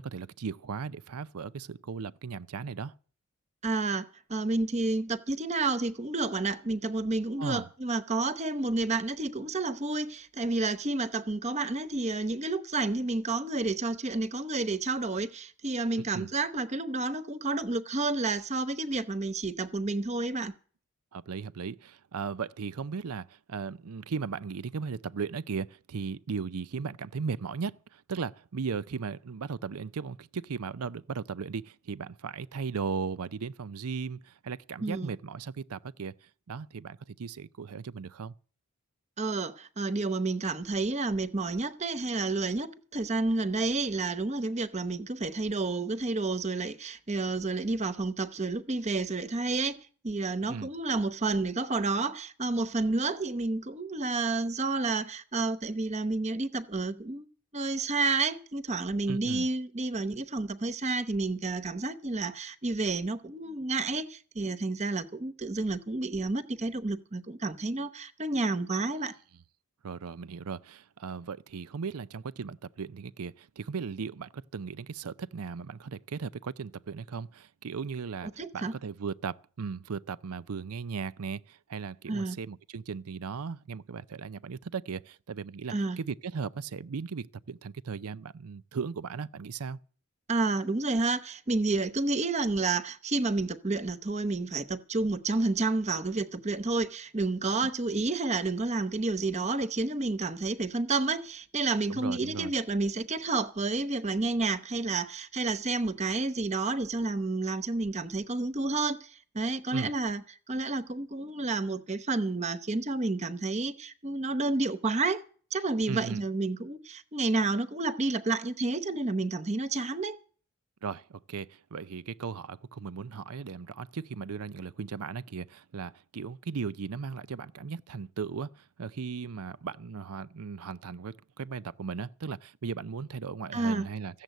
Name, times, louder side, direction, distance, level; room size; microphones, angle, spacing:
voice 1, 0.0-2.9 7.4-7.7 16.0-16.3 21.1-38.3 50.4-50.7 59.1-59.5 68.7-68.8 69.8-89.8 97.6-97.7 101.9-102.5 109.7-109.9 115.9-116.2 120.8-134.2, right 5 dB, 90° right, 0.6 m, -37 dB
voice 2, 3.6-20.5 34.8-35.2 39.2-57.3 57.5-69.1 78.4-78.8 82.1-82.4 85.7-86.0 90.3-115.2 115.5-120.2 133.5-133.9, right 3 dB, 30° right, 0.8 m, -30 dB
15.0 x 7.3 x 9.1 m
head